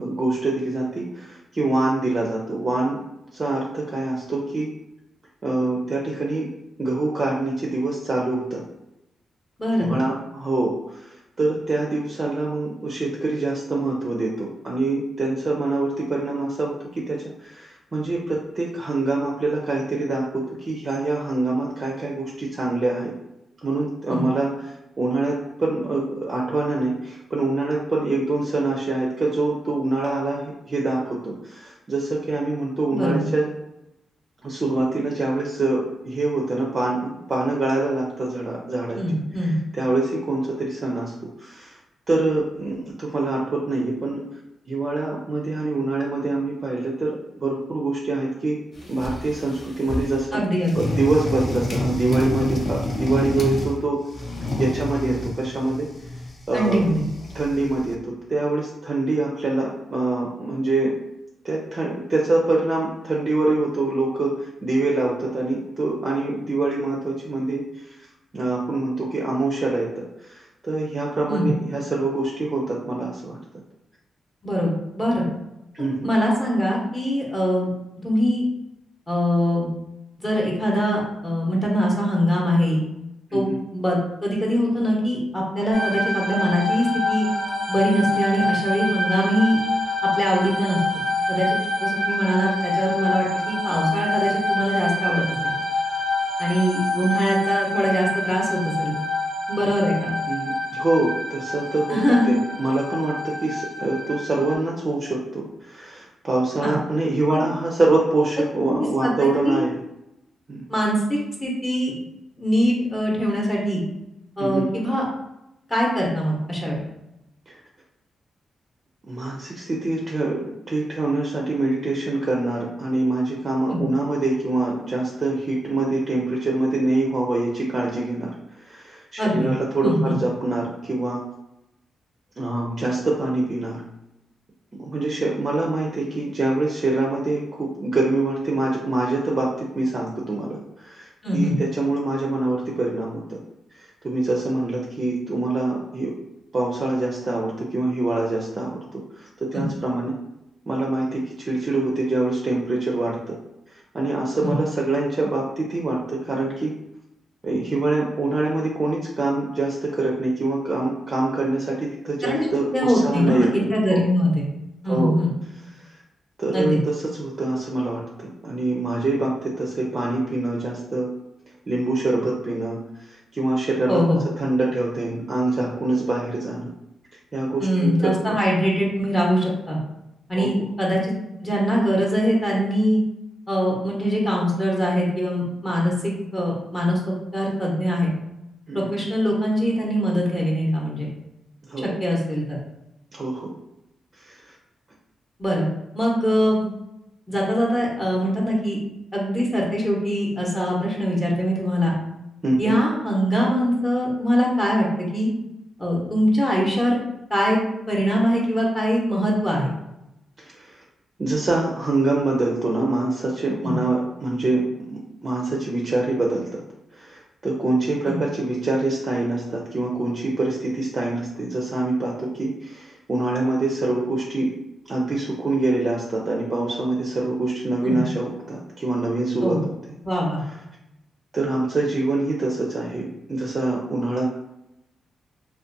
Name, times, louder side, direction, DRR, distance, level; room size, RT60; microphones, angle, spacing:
voice 1, 0.0-3.0 3.3-4.7 5.4-6.5 6.8-8.6 9.8-23.1 23.6-33.5 34.4-39.0 39.4-41.8 42.1-44.2 44.7-48.6 48.9-50.4 50.7-54.0 54.6-55.9 56.5-56.8 57.3-61.0 61.4-67.9 68.3-73.4 75.7-76.1 83.3-83.6 100.3-109.8 110.5-110.6 114.4-114.6 117.5-117.6 119.1-128.3 128.6-131.2 132.4-133.8 134.7-143.4 143.7-146.1 146.5-150.1 150.7-153.4 153.7-156.8 157.4-164.0 164.8-165.2 165.8-165.9 166.4-171.1 171.7-174.0 174.4-176.7 177.3-178.4 180.3-180.5 188.7-188.8 191.7-192.0 193.1-193.6 194.2-194.6 202.4-202.7 210.4-210.8 211.2-216.6 216.9-224.5 224.9-229.7 231.3-234.3, right 2 dB, 40° right, -2 dB, 0.4 m, -25 dB
voice 2, 9.6-9.9 24.1-24.3 32.9-33.3 38.9-39.6 50.3-50.7 56.5-57.1 71.3-71.5 74.4-75.2 76.0-77.7 78.0-78.4 79.1-79.7 80.2-82.8 83.3-83.5 83.7-87.3 87.7-89.6 90.0-90.8 91.3-91.5 91.8-95.5 96.4-99.0 99.5-100.2 101.9-102.3 106.6-106.8 107.3-107.4 108.6-109.6 110.7-111.9 112.4-113.8 114.4-115.0 115.7-116.8 123.7-123.8 129.2-129.5 129.8-130.2 141.2-141.6 149.5-149.7 154.4-154.6 162.2-162.5 162.7-164.5 164.8-165.3 166.5-166.8 173.9-174.2 177.6-179.8 180.3-181.2 181.4-183.0 183.5-188.1 188.7-191.1 191.8-192.6 195.4-195.6 195.9-196.7 197.3-198.8 199.1-201.9 202.6-205.3 205.8-207.0 207.3-207.6 207.9-209.7 213.6-213.7 218.0-218.2 227.8-228.1 229.4-229.6 230.0-230.4, equal, 20° left, -3 dB, 0.8 m, -22 dB
Dragging Furniture, 48.8-50.3 50.7-53.8 54.1-58.0, left 1 dB, 40° left, 0.4 m, -28 dB
sound 1, 85.7-104.5, left 2 dB, 70° left, 1.1 m, -26 dB
2.5 x 2.1 x 2.5 m, 0.87 s
cardioid pair, 85°, 0 cm